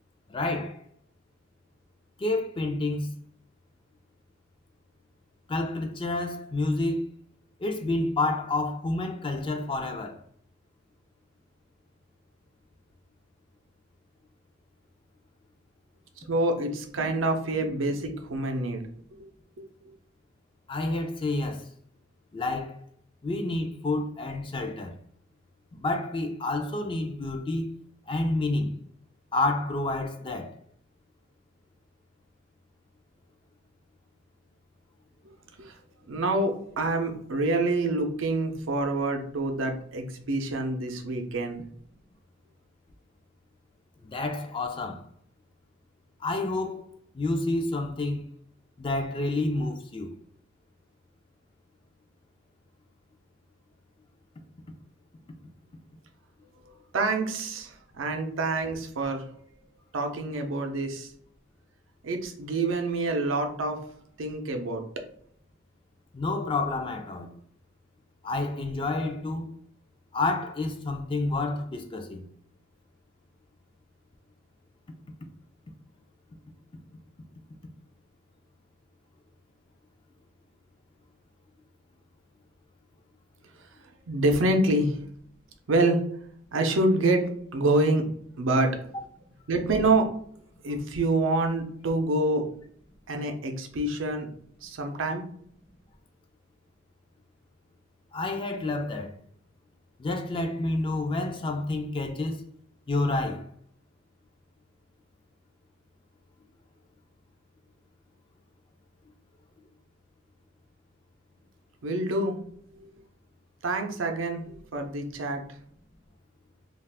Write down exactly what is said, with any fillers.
right? Cave paintings, sculptures, music, it's been part of human culture forever. So it's kind of a basic human need. I had say yes, like we need food and shelter, but we also need beauty and meaning. Art provides that. Now I'm really looking forward to that exhibition this weekend. That's awesome. I hope you see something that really moves you. Thanks and thanks for talking about this. It's given me a lot of think about. No problem at all. I enjoy it too. Art is something worth discussing. Definitely. Well, I should get going, but let me know if you want to go an exhibition sometime. I had loved that. Just let me know when something catches your eye. Will do. Thanks again for the chat.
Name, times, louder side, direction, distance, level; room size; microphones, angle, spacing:
voice 1, 0.3-0.8 2.2-3.1 5.5-7.1 7.6-10.2 20.7-21.6 22.3-22.8 23.2-25.0 25.7-27.7 28.1-28.8 29.3-30.5 44.0-45.0 46.2-46.9 47.1-48.3 48.8-50.1 66.1-67.3 68.2-69.5 70.1-72.3 98.1-99.1 100.0-102.4 102.9-103.5, left 2 dB, 25° left, 0.4 m, -29 dB
voice 2, 16.3-18.8 19.6-19.7 35.6-35.7 36.1-41.6 56.6-59.2 59.9-61.1 62.0-63.8 64.2-64.8 84.1-85.0 85.7-86.0 86.5-88.0 88.4-88.8 89.5-90.1 90.6-92.4 93.1-94.3 94.6-95.3 111.8-112.4 113.6-115.4, right 2 dB, 90° right, 0.6 m, -26 dB
2.4 x 2.4 x 3.3 m
head